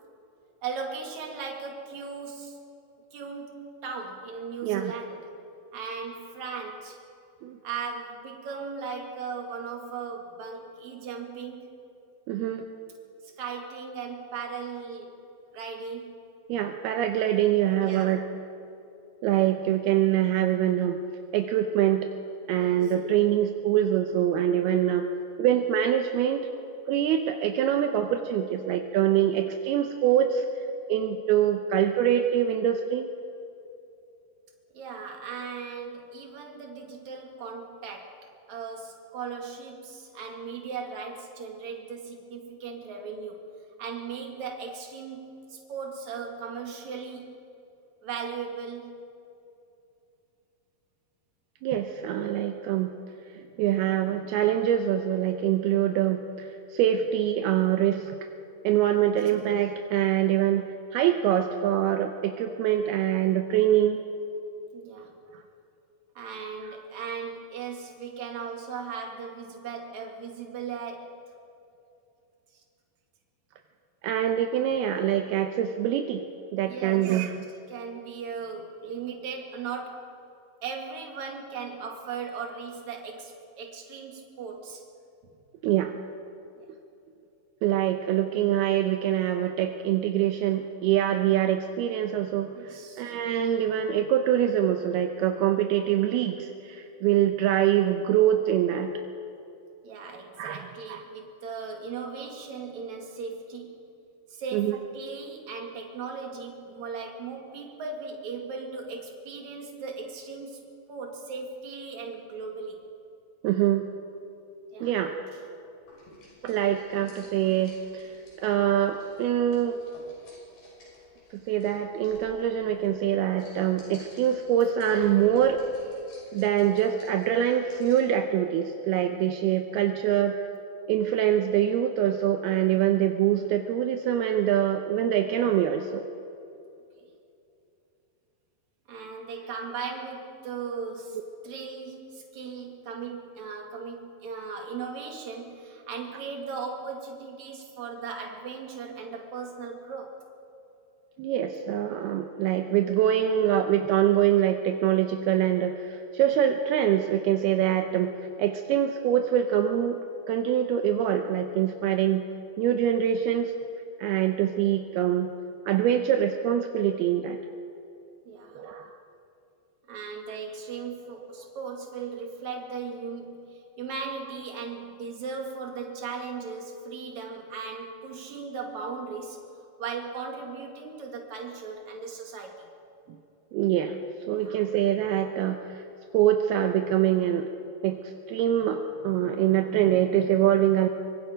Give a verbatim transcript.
A location like a Queen town in New Yeah. Zealand and France have become like uh, one of uh, bungee jumping, Mm-hmm. skiing, and parallel riding. Yeah, paragliding you have Yeah, our like you can have even um, equipment and uh, yes, training schools also and even uh, event management create economic opportunities like turning extreme sports into culturative industry. yeah, and even the digital contact, uh, scholarships, and media rights generate the significant revenue and make the extreme sports uh, commercially valuable. Yes, uh, like um, you have uh, challenges also like include uh, safety uh, risk, environmental impact, and even high cost for equipment and training. Yeah. and and yes, we can also have the visible uh, visible uh, And you can, yeah, like accessibility that can be. yes, can be uh, limited. Not everyone can afford or reach the ex- extreme sports. Yeah, Yeah. like looking ahead we can have a tech integration, AR VR experience also, Yes. and even ecotourism also like uh, competitive leagues will drive growth in that. Yeah, exactly. With the innovation in a safety, Mhm. safety and technology, more like more people will able to experience the extreme sports safely and globally. Mhm. Yeah. Yeah, like I have to say uh in to say that in conclusion we can say that um, extreme sports are more than just adrenaline fueled activities like they shape culture, influence the youth also, and even they boost the tourism and the, even the economy also. Okay. And they combine with the s- thrill, skill, commit, uh, commit, uh, innovation, and create the opportunities for the adventure and the personal growth. Yes, um, like with going uh, with ongoing like technological and uh, social trends, we can say that um, extreme sports will come continue to evolve, like inspiring new generations and to seek um, adventure responsibility in that. Yeah. And the extreme fo- sports will reflect the hum- humanity and deserve for the challenges, freedom, and pushing the boundaries while contributing to the culture and the society. Yeah, so we Yeah. can say that uh, sports are becoming an extreme uh, in a trend. It is evolving a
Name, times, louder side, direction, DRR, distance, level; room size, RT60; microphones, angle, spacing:
voice 1, 0.6-2.6 3.1-5.3 5.7-7.0 7.6-11.8 13.2-15.2 15.5-16.2 17.8-18.2 22.5-22.9 34.7-38.2 38.5-43.5 43.8-47.4 48.0-49.0 59.0-59.1 64.7-65.2 66.1-71.2 76.6-77.3 77.7-80.1 80.6-84.9 86.6-86.7 92.5-93.1 99.8-103.8 104.3-112.8 114.7-114.9 137.0-137.1 138.9-150.2 168.2-168.6 169.9-179.5 179.8-182.7 184.3-184.6, right 5 dB, 50° right, 1 dB, 3.3 m, -37 dB
voice 2, 4.6-4.9 7.4-7.6 12.3-12.6 16.5-18.3 19.2-21.0 21.3-22.1 22.5-25.1 25.4-26.5 26.9-30.6 30.9-33.1 51.6-52.9 53.3-58.1 58.6-60.7 60.9-64.0 65.3-65.4 74.0-77.4 85.6-86.0 87.6-98.9 100.4-101.0 104.5-104.8 113.4-113.9 114.8-115.2 116.4-119.8 121.3-125.6 126.3-130.4 130.9-136.0 151.2-160.0 160.3-162.2 162.6-163.5 164.0-165.3 165.7-167.4 168.6-168.9 183.1-183.2 183.5-184.0 184.3-185.8 186.1-187.5 187.8-190.9, right 11 dB, 80° right, 5 dB, 2.7 m, -24 dB
Dog Eating, 115.9-128.2, left 1 dB, 65° left, 8.1 m, -54 dB
24.5 x 24.0 x 5.2 m, 2.7 s
omnidirectional pair, 4.6 m